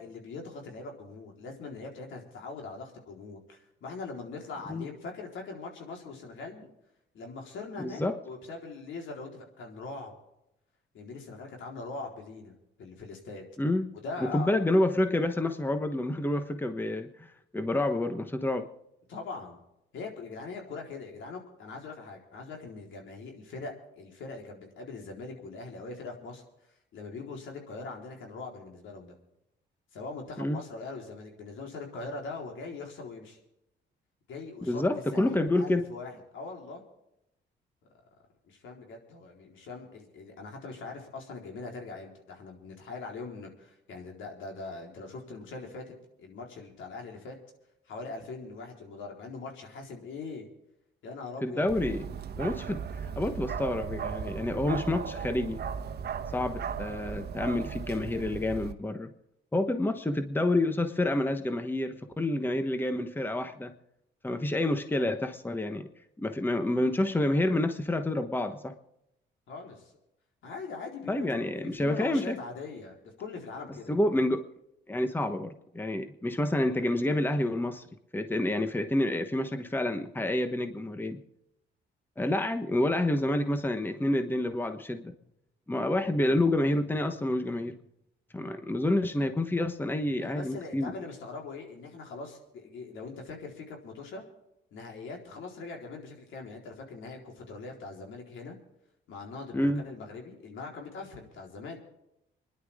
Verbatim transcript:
اللي بيضغط اللعيبه الجمهور، لازم اللعيبه بتاعتها تتعود على ضغط الجمهور. ما احنا لما بنطلع عليه، فاكر فاكر ماتش مصر والسنغال لما خسرنا هناك وبسبب الليزر، لو كان رعب. جماهير السنغال كانت عامله رعب لينا في, في الاستاد. وده وخد بالك جنوب افريقيا بيحصل نفس الموضوع برضه، لما جنوب افريقيا بيبقى رعب برضه، ماتشات رعب. طبعا هي يا جدعان، هي الكوره كده يا جدعان. انا عايز اقول لك على حاجه، انا عايز اقول لك ان الجماهير الفرق الفرق اللي كانت بتقابل الزمالك والاهلي او اي فرقه في مصر لما بيجوا استاد القاهره عندنا كان رعب بالنسبه لهم. ده سواء منتخب مصر او الاهلي والزمالك، بالنسبه لهم استاد القاهره ده هو جاي يخسر ويمشي، جاي بالظبط. كله كان بيقول كده. واحد اه والله مش فاهم بجد، هو مش فاهم. انا حتى مش عارف اصلا الجماهير هترجع امتى. ده احنا بنتحايل عليهم يعني. ده ده ده, ده انت لو شفت الماتش اللي فاتت، الماتش بتاع الاهلي اللي فات حوالي ألفين واحد في المدرج، مع انه ماتش حاسم ايه يا نهار ابيض في الدوري. ماتش في برضه بستغرب يعني يعني هو مش ماتش خارجي صعب تأمن فيه الجماهير اللي جايه من بره، هو ماتش في الدوري قصاد فرقه ملهاش جماهير، فكل الجماهير اللي جايه من فرقه واحده، فما فيش اي مشكله تحصل يعني. ما, في ما بنشوفش جماهير من نفس الفرقه بتضرب بعض، صح؟ خالص عادي عادي. طيب يعني مش هيبقى فيها مشاكل عاديه، ده في كل في العالم بس جو من جو يعني صعبه برضه يعني. مش مثلا انت مش جايب الاهلي والمصري فرقتين يعني فرقتين في مشاكل فعلا حقيقيه بين الجمهورين، لا عادي. ولا اهلي والزمالك مثلا اتنين ندين لبعض بشده، واحد بيبقى له جماهير والتاني اصلا ملوش جماهير، فما اظنش ان هيكون في اصلا اي عادي. بس انا اللي مستغربه ايه ان احنا خلاص، لو انت فاكر في كاس ماتشات نهائيات خلاص رجع الجماهير بشكل كامل يعني. انت لو فاكر نهائي الكونفدراليه بتاع الزمالك هنا مع النهضه البركان المغربي، الملعب كان متقفل بتاع الزمالك.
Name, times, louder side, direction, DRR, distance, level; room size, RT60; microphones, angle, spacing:
voice 1, 0.0-6.7 7.1-9.3 9.6-10.1 10.9-12.5 12.8-13.4 14.0-14.5 19.1-19.6 19.9-26.4 26.9-29.2 29.9-33.4 34.3-34.8 35.1-36.8 38.5-45.9 46.2-47.4 47.9-50.5 51.0-51.7 69.5-69.9 70.4-73.9 90.2-94.2 94.7-98.6 99.1-101.8, left 3 dB, 75° left, 1 dB, 4.1 m, -41 dB
voice 2, 7.8-8.2 13.6-13.9 14.3-18.7 30.4-30.6 34.6-35.8 51.4-52.1 52.4-55.6 56.3-59.1 59.5-63.7 64.2-65.9 66.2-68.7 71.1-72.4 73.9-74.5 74.9-77.8 78.1-81.2 82.2-85.1 85.7-87.8 88.3-90.9 99.5-99.8, left 1 dB, 10° left, 8 dB, 1.2 m, -28 dB
Bark, 51.7-58.7, right 7 dB, 55° right, 1.1 m, -37 dB
26.5 x 11.0 x 3.6 m, 0.84 s
cardioid pair, 90°, 20 cm